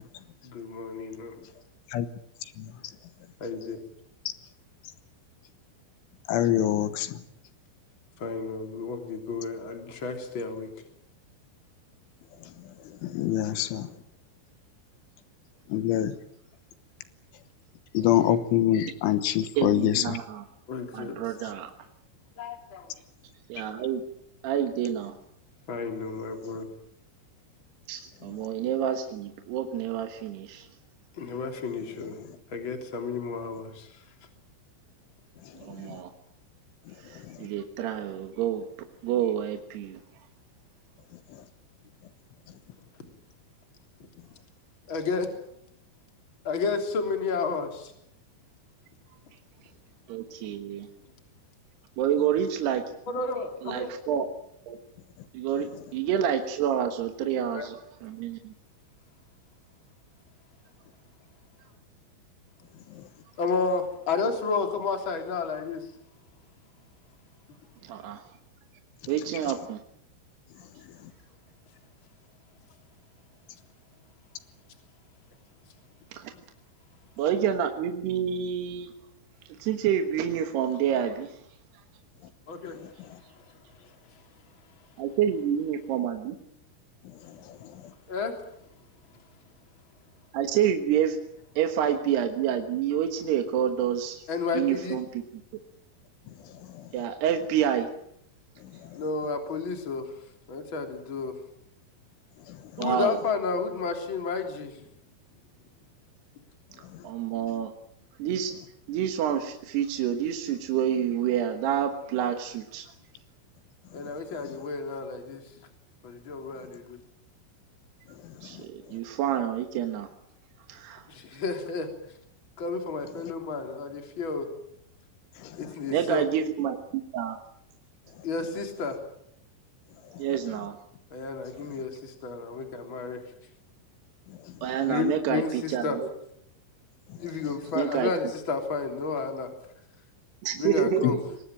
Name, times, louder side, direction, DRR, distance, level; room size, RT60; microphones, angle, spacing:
voice 1, 0.4-1.4 3.4-3.8 8.2-10.7 15.9-16.0 20.7-21.2 22.4-22.9 25.7-26.7 31.2-34.0 44.9-45.3 46.4-47.9 53.1-53.9 57.2-57.7 63.4-65.9 82.5-83.4 83.8-83.9 88.1-88.3 94.3-95.0 98.9-100.1 100.5-101.4 102.8-104.8 113.9-115.4 116.0-117.0 121.1-121.9 122.6-124.5 125.6-126.2 128.2-129.0 131.1-133.2 134.8-136.0 137.2-139.5 140.6-141.2, left 4 dB, 30° left, 5 dB, 3.2 m, -32 dB
voice 2, 6.3-7.1 13.1-13.9 15.7-16.1 18.0-20.0, left 12 dB, 80° left, 12 dB, 3.5 m, -24 dB
voice 3, 19.5-20.4 20.9-21.7 23.5-24.0 24.4-25.2 27.9-30.7 35.6-36.1 37.0-38.7 39.0-40.0 50.1-50.9 52.0-52.9 53.6-54.3 54.7-54.8 55.3-55.7 55.9-58.5 67.8-68.2 69.1-69.8 76.1-76.3 77.2-78.9 79.6-81.4 85.0-86.4 90.3-91.2 91.6-94.2 94.5-95.2 96.9-97.9 102.8-103.2 107.0-107.7 108.2-108.5 108.9-112.9 118.4-120.1 120.7-121.0 125.9-126.8 127.1-127.4 130.2-130.8 134.6-136.1 137.8-138.1 140.4-141.4, right 9 dB, 65° right, 5 dB, 3.1 m, -28 dB
23.5 x 19.5 x 9.0 m, 0.74 s
omnidirectional pair, 5.7 m